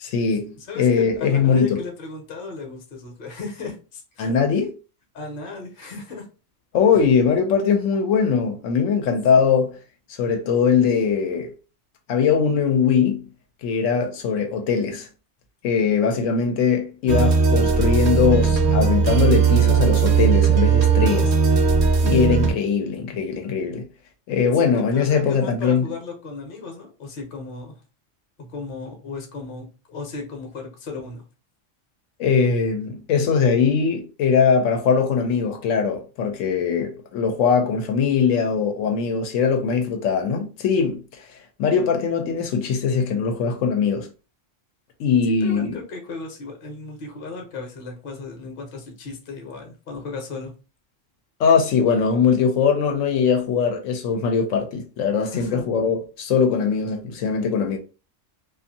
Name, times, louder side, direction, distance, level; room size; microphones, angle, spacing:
voice 1, 0.0-1.8 4.2-4.7 6.7-9.7 10.2-11.5 12.1-13.3 13.6-15.1 15.6-21.4 22.0-23.8 24.3-25.9 32.2-41.0 41.6-44.1 45.0-45.8 51.4-57.8, left 6 dB, 85° left, 0.9 m, -21 dB
voice 2, 0.6-4.3 5.1-6.3 7.0-7.1 9.4-9.5 24.5-27.8 28.4-31.2 45.4-50.5 55.2-55.6, left 4 dB, 50° left, 0.9 m, -35 dB
sound 1, 17.1-22.5, right 6 dB, 65° right, 0.9 m, -18 dB
2.5 x 2.4 x 2.6 m
omnidirectional pair, 1.3 m